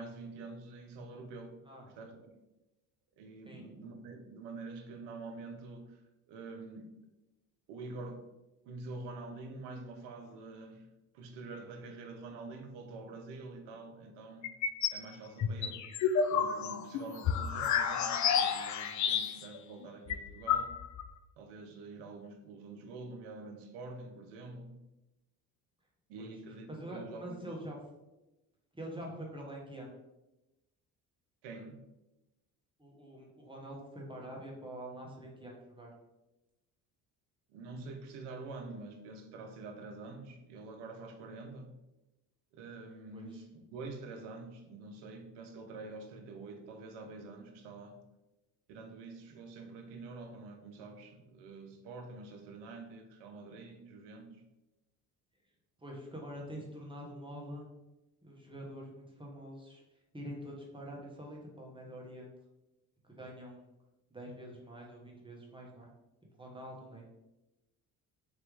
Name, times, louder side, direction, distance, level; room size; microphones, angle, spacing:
voice 1, 0.0-1.7 2.0-2.3 3.2-6.0 6.3-7.0 7.7-8.2 8.6-10.9 11.1-14.5 14.9-15.8 16.3-20.8 21.4-24.8 26.1-27.4 31.4-31.8 37.5-41.8 42.5-48.0 48.7-54.4, right 3 dB, 75° right, 0.8 m, -46 dB
sound 1, 14.4-15.0 15.4-19.6 19.8-19.9 20.1-21.1, left 7 dB, 45° left, 0.5 m, -30 dB
voice 2, 26.7-27.8 28.7-29.9 32.8-35.9 43.1-43.3 55.8-57.6 58.2-59.8 60.1-62.3 63.0-63.7 64.1-65.9 66.4-67.1, equal, 10° right, 1.2 m, -45 dB
3.7 x 3.0 x 3.3 m
hypercardioid pair, 65°, 42 cm